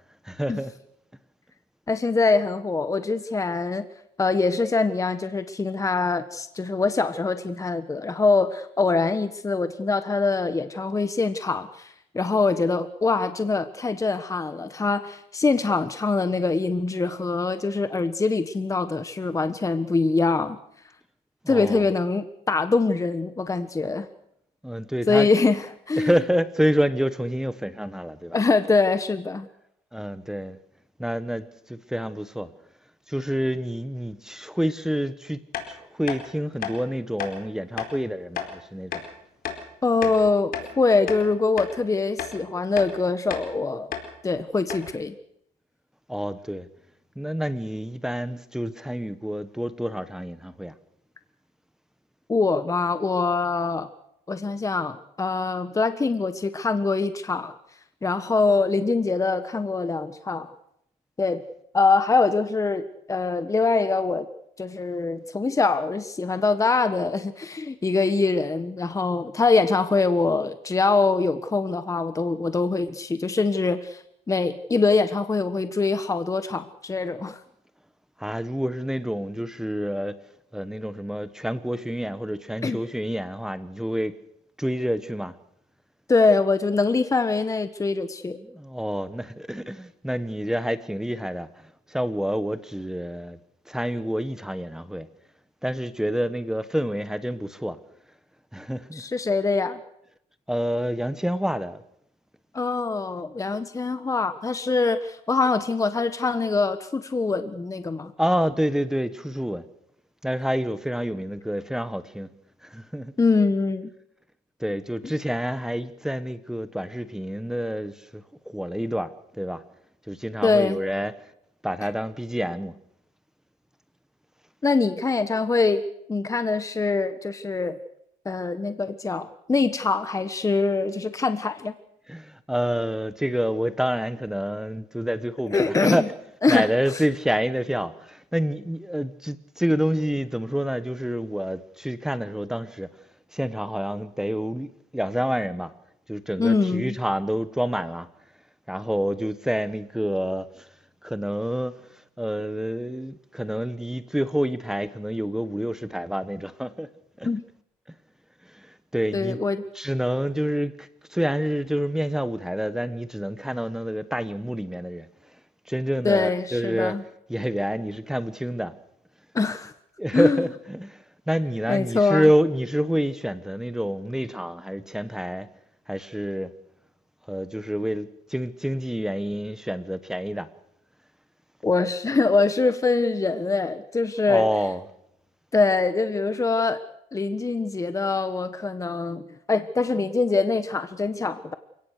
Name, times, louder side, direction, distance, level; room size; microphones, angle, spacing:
voice 1, 0.2-0.7 21.4-21.8 24.6-25.3 25.9-28.4 29.9-30.6 31.0-32.5 33.1-39.0 46.1-46.7 47.2-50.7 78.2-80.2 80.5-84.2 84.6-85.4 88.3-93.4 93.7-95.1 95.6-97.8 98.5-99.0 100.5-101.8 108.2-109.6 110.2-112.3 112.6-113.1 114.6-119.6 120.1-121.2 121.6-122.7 132.1-142.9 143.3-145.7 146.1-148.1 148.7-150.7 151.0-151.8 152.2-156.9 157.2-157.3 158.5-159.4 159.7-165.1 165.7-167.0 167.3-168.8 170.0-175.5 175.9-176.5 177.3-180.5 184.3-184.9, equal, 5° right, 1.3 m, -28 dB
voice 2, 1.9-3.9 4.2-20.6 21.5-24.1 25.1-26.1 28.3-29.5 39.8-43.9 44.2-45.1 52.3-53.9 54.3-57.5 58.0-60.5 61.2-61.4 61.7-64.3 64.6-74.0 74.3-77.4 82.6-82.8 86.1-88.4 98.9-99.8 102.5-108.1 113.2-113.9 120.4-120.8 124.6-125.8 126.1-127.8 128.2-131.7 135.5-136.1 136.4-136.7 136.9-137.0 146.4-147.0 157.2-157.4 159.1-159.6 166.0-167.0 169.3-169.7 170.1-170.4 171.7-172.3 181.6-184.4 185.5-186.8 187.1-191.5, left 3 dB, 20° left, 1.4 m, -23 dB
sound 1, 35.5-35.7 36.1-36.2 36.6-36.8 37.2-37.3 37.8-37.9 38.4-38.5 38.9-39.1 39.4-39.6 40.0-40.7 41.1-41.2 41.6-41.7 42.2-42.4 42.8-42.9 43.3-43.5 43.9-44.1 44.4-44.5 44.7-44.9, left 8 dB, 60° left, 4.5 m, -32 dB
28.5 x 17.5 x 6.7 m
cardioid pair, 110°, 17 cm